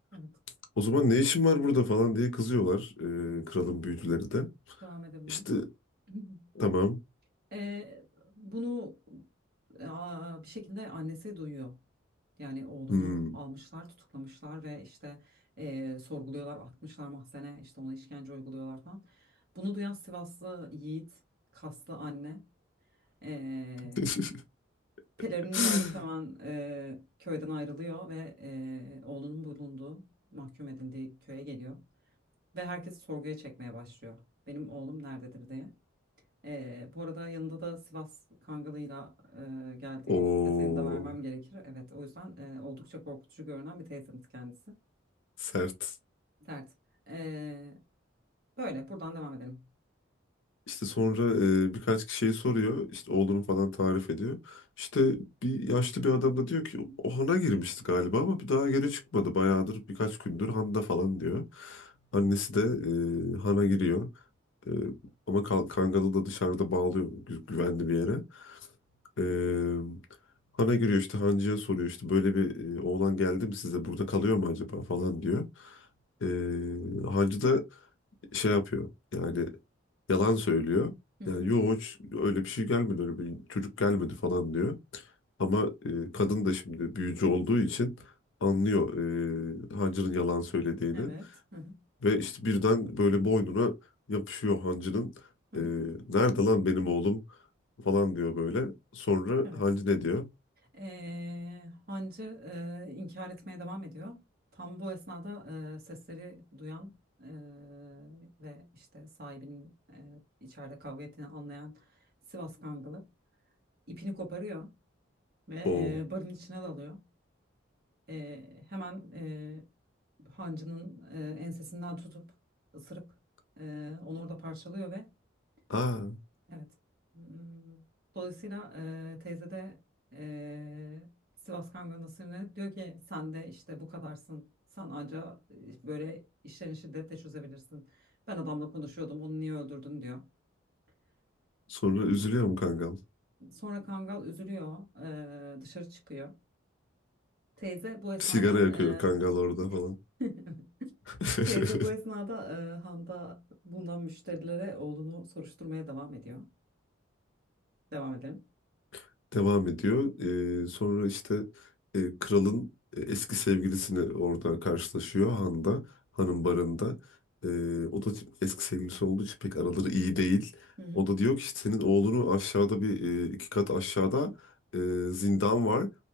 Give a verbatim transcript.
O zaman ne işin var burada falan diye kızıyorlar e, kralın büyücüleri de. Devam İşte edebilirim. tamam. Ee, bunu aa, bir şekilde annesi duyuyor. Yani oğlunu Hmm, almışlar, tutuklamışlar ve işte e, sorguluyorlar, atmışlar mahzene, işte ona işkence uyguluyorlar falan. Bunu duyan Sivaslı yiğit, kaslı anne, e, pelerinini alıp hemen e, köyden ayrılıyor ve e, oğlunun bulunduğu, mahkum edildiği köye geliyor. Ve herkes sorguya çekmeye başlıyor. Benim oğlum nerededir diye. E, bu arada yanında da Sivas Kangalı'yla e, geldiği detayını da O vermem gerekir. Evet, o yüzden e, oldukça korkutucu görünen bir teyzemiz kendisi. sert. Sert. E, Böyle, buradan devam edelim. İşte sonra e, birkaç kişiyi soruyor. İşte oğlunu falan tarif ediyor. İşte bir yaşlı bir adam da diyor ki o hana girmişti galiba ama bir daha geri çıkmadı. Bayağıdır birkaç gündür handa falan diyor. Annesi de e, hana giriyor. E, ama Kal- Kangalı da dışarıda bağlıyor gü- güvenli bir yere. E, hana giriyor işte hancıya soruyor işte böyle bir e, oğlan geldi mi size burada kalıyor mu acaba falan diyor. E, hancı da şey yapıyor yani yalan söylüyor. Hı hı. Yani yok hiç öyle bir şey gelmedi öyle bir çocuk gelmedi falan diyor. Ama e, kadın da şimdi büyücü olduğu için anlıyor e, hancının yalan söylediğini. Evet. Hı hı. Ve işte birden böyle boynuna yapışıyor hancının. Hı E, hı. nerede lan benim oğlum falan diyor böyle. Sonra Evet. hancı ne diyor? E, hancı e, inkar etmeye devam ediyor. Tam bu esnada e, sesleri duyan e, ve işte sahibinin e, içeride kavga ettiğini anlayan Sivas Kangalı ipini koparıyor ve O e, barın içine dalıyor. E, hemen e, hancının e, ensesinden tutup ısırıp e, onu orada parçalıyor ve aa evet. Hmm, Dolayısıyla e, teyze de e, Sivas Kangalı'na sığınıyor. Diyor ki sen de işte bu kadarsın. Sen anca e, böyle işlerini şiddetle çözebilirsin. Ben adamla konuşuyordum. Onu niye öldürdün diyor. sonra üzülüyor mu kangal? Sonra Kangal üzülüyor. E, dışarı çıkıyor. Teyze bu Sigara esnada yakıyor kangal orada falan. teyze bu esnada e, Handa bulunan müşterilere oğlunu soruşturmaya devam ediyor. Devam edelim. Devam ediyor. Ee, sonra işte e, kralın e, eski sevgilisini orada karşılaşıyor Han'da, Han'ın barında. Ee, o da eski sevgilisi olduğu için pek araları iyi değil. Hı hı. O da diyor ki işte senin oğlunu aşağıda bir e, iki kat aşağıda e, zindan var.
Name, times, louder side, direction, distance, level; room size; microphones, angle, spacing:
voice 1, 0.8-4.5 5.3-5.7 6.6-7.0 12.9-13.4 24.0-24.4 25.5-26.0 40.1-41.1 45.4-45.9 50.7-64.1 64.7-64.9 65.3-68.6 69.2-70.0 70.6-75.8 76.2-77.6 78.3-79.5 80.1-80.9 81.3-85.0 85.4-87.9 88.4-91.1 92.0-93.7 94.1-95.1 95.5-97.2 97.8-100.3 115.6-116.0 125.7-126.2 141.7-143.0 148.2-149.9 151.2-151.5 158.9-159.0 159.3-161.5 161.9-165.8 166.2-166.9 167.4-170.5 170.9-174.3 174.7-175.9, left 3 dB, 75° left, 0.6 m, -29 dB
voice 2, 4.8-5.5 6.1-6.5 7.5-9.2 9.7-11.7 12.4-19.3 19.5-21.1 21.5-22.5 23.2-24.1 25.2-31.8 32.5-34.2 34.5-35.7 36.4-38.1 38.4-40.3 40.6-44.8 46.5-46.7 47.1-47.8 48.6-49.6 81.2-81.5 90.9-91.8 95.5-95.7 99.4-99.6 100.7-104.2 104.5-111.7 112.3-113.1 113.9-114.8 115.5-117.1 118.1-119.6 120.2-122.3 122.7-123.1 123.6-125.1 126.5-126.7 127.1-127.8 128.1-129.8 130.1-131.1 131.5-134.4 134.7-140.2 143.4-146.4 147.6-149.1 150.2-150.9 151.5-156.5 157.9-158.4 170.8-171.1, left 1 dB, 50° right, 1.1 m, -41 dB
2.6 x 2.2 x 3.0 m
head